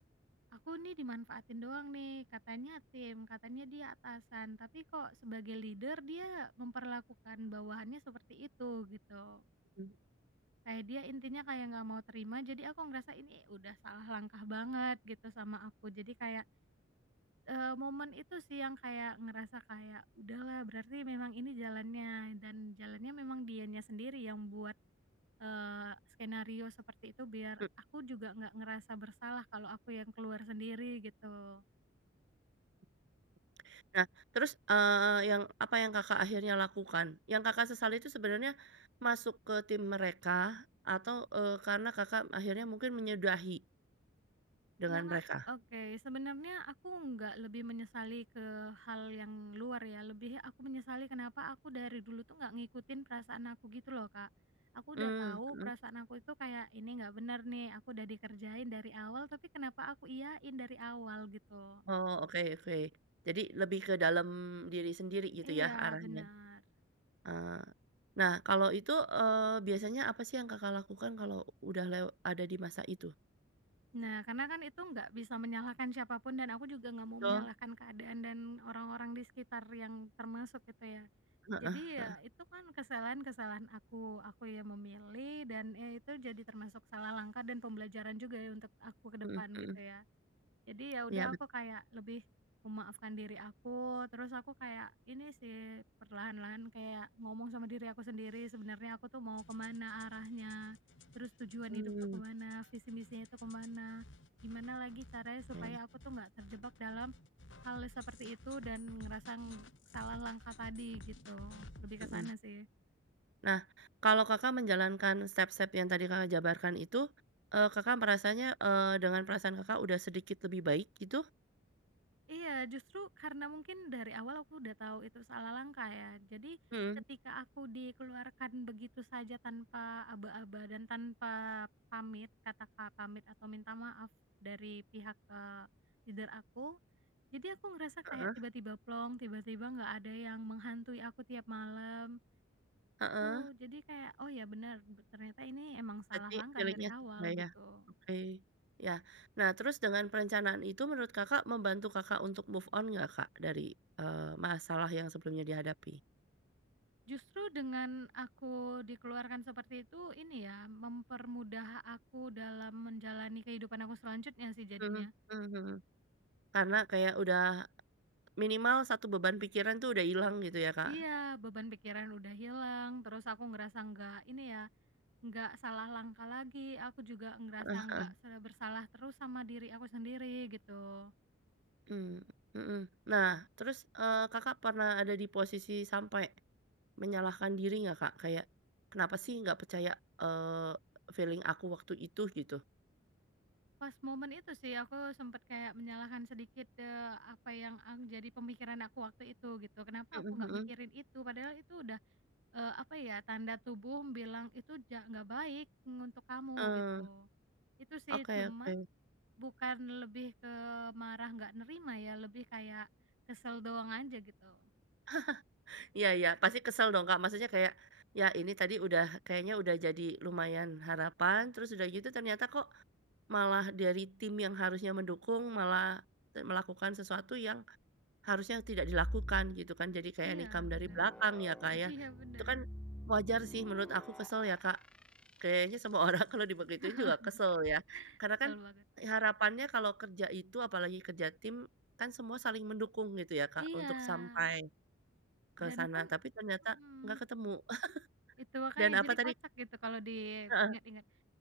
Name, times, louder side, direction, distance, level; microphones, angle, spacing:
voice 1, 0.5-9.4 10.6-16.4 17.5-24.7 25.4-26.7 27.0-27.6 27.9-31.6 44.9-45.2 45.5-54.3 54.7-61.8 65.4-66.6 73.9-80.5 80.8-81.1 81.6-90.0 90.7-92.2 92.6-100.8 101.1-104.0 104.4-107.1 107.6-109.7 109.9-112.7 122.3-126.6 127.1-134.1 134.4-135.7 136.1-136.8 137.3-142.2 143.2-147.9 157.1-165.1 170.8-174.7 175.2-181.1 193.8-202.0 202.5-207.3 207.9-208.8 209.4-212.9 213.3-214.7 230.2-231.1 231.7-232.6 236.8-237.3 237.9-238.2 238.4-238.7 243.6-244.5 245.6-246.1 246.7-247.2 248.4-251.0, right 3 dB, 90° right, 2.9 m, -44 dB
voice 2, 33.6-34.1 34.3-38.7 39.0-43.6 44.8-45.5 54.9-55.7 61.9-62.9 63.3-66.3 67.2-67.7 68.2-73.1 77.2-77.5 81.5-82.1 89.2-89.8 91.1-91.4 101.7-102.2 105.5-105.8 112.0-112.3 113.4-117.1 117.5-121.3 126.7-127.0 138.1-138.3 143.0-143.5 146.1-146.9 147.2-147.5 148.1-148.4 148.8-156.0 164.8-165.8 166.5-167.7 168.4-170.9 177.6-178.1 181.9-182.2 182.5-186.3 187.0-188.4 188.9-190.8 191.1-192.6 200.1-200.7 206.6-207.1 208.1-208.9 215.1-215.4 215.7-217.9 218.1-222.7 223.3-226.0 226.3-227.8 228.2-231.9 232.5-232.7 233.1-234.8 235.4-237.8 238.2-238.5 239.0-241.7 242.0-244.7 245.6-246.8 247.0-248.1 248.8-249.3 250.5-250.8, right 4 dB, 65° right, 1.2 m, -35 dB
sound 1, 99.4-112.3, left 1 dB, 75° left, 4.2 m, -55 dB
sound 2, 228.5-230.0 230.4-235.9 237.5-237.8, equal, 5° left, 1.8 m, -45 dB
head